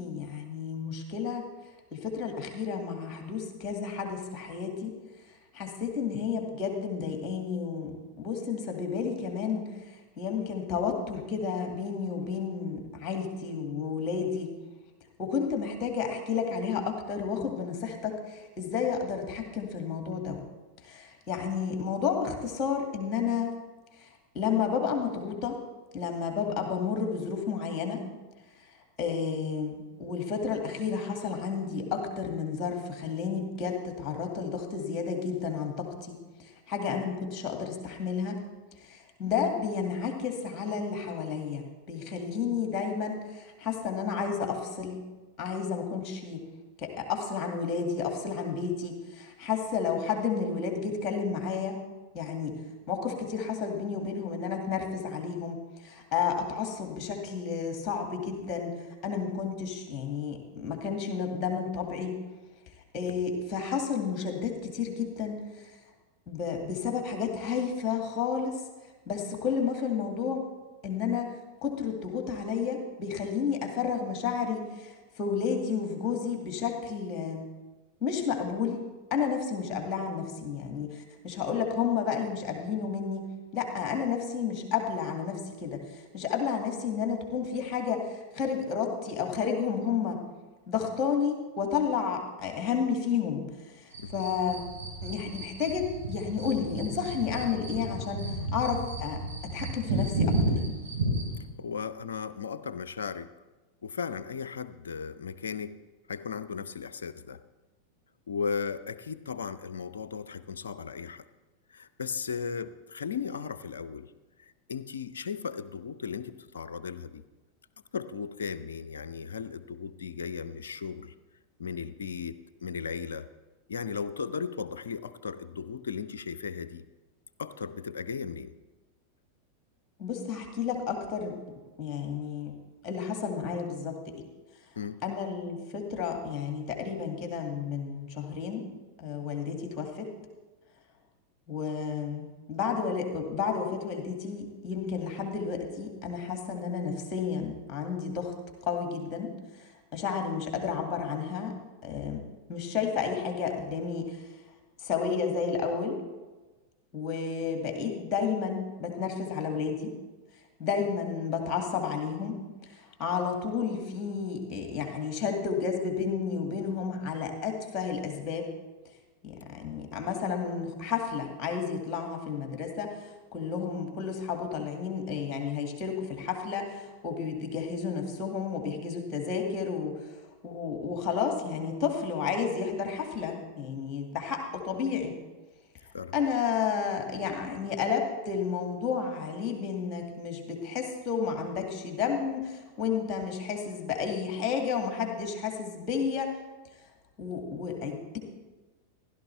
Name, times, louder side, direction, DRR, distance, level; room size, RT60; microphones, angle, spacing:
voice 1, 0.0-1.5 1.9-5.0 5.5-14.5 15.2-20.4 20.8-23.6 24.0-24.1 24.3-25.6 25.9-28.0 29.0-38.4 38.8-45.0 45.4-46.4 46.8-51.8 52.1-52.6 52.9-55.6 55.8-62.2 62.9-65.7 66.3-68.6 69.1-70.4 70.8-71.3 71.6-77.4 78.0-78.8 79.1-83.3 83.5-90.2 90.7-93.7 94.1-94.6 95.0-100.6 130.0-131.4 131.8-132.6 132.8-134.1 135.0-138.7 139.0-140.1 141.5-148.3 148.7-149.3 149.6-151.6 151.8-154.2 154.8-156.0 156.9-159.9 160.6-162.4 162.7-168.5 169.2-173.0 173.3-180.0 180.4-185.1 186.1-196.3 197.2-198.2, left 6 dB, 30° left, 4 dB, 2.2 m, -31 dB
sound 1, 93.9-101.4, right 2 dB, 75° right, 3.9 m, -32 dB
voice 2, 101.6-103.3 103.8-105.8 106.1-107.4 108.3-111.2 111.7-114.1 114.7-117.2 117.9-121.1 121.6-123.3 123.7-126.8 127.4-128.5 134.8-135.0 185.9-186.2, left 6 dB, 65° left, 14 dB, 0.5 m, -36 dB
15.5 x 12.0 x 3.4 m, 1.2 s
figure-of-eight pair, 90°, 0 cm